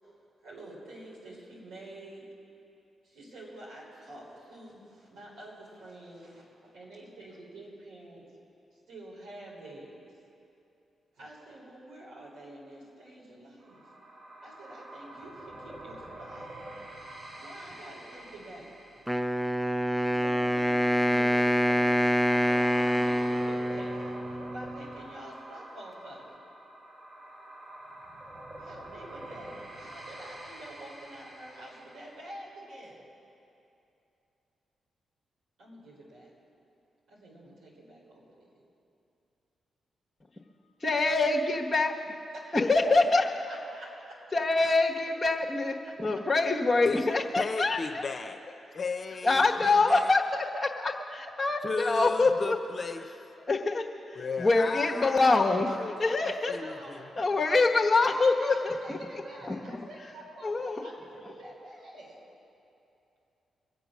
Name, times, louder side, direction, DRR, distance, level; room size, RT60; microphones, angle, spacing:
voice 1, 0.4-2.2 3.0-8.3 8.7-10.0 11.1-13.9 14.4-16.5 17.4-18.7 20.0-21.9 22.3-24.0 24.5-26.4 28.6-33.1 35.6-36.3 37.1-38.4 42.3-42.8 43.1-44.2 56.0-57.2 58.5-62.3, right 1 dB, 80° right, -4 dB, 4.6 m, -47 dB
sound 1, 13.6-32.3, right 1 dB, 40° right, 4.1 m, -47 dB
Wind instrument woodwind instrument, 19.1-25.0, equal, 5° right, 0.6 m, -26 dB
voice 2, 40.8-42.1 42.5-43.2 44.3-48.0 49.2-52.6 53.5-56.6 57.2-59.0 59.5-59.6 60.4-60.9, left 3 dB, 25° left, -3 dB, 1.3 m, -25 dB
voice 3, 47.4-48.4 48.7-50.1 51.6-53.2 54.2-55.3 55.6-56.0 56.5-57.0, left 4 dB, 45° left, 3 dB, 0.9 m, -35 dB
23.5 x 7.9 x 6.2 m, 2.8 s
supercardioid pair, 50°, 0 cm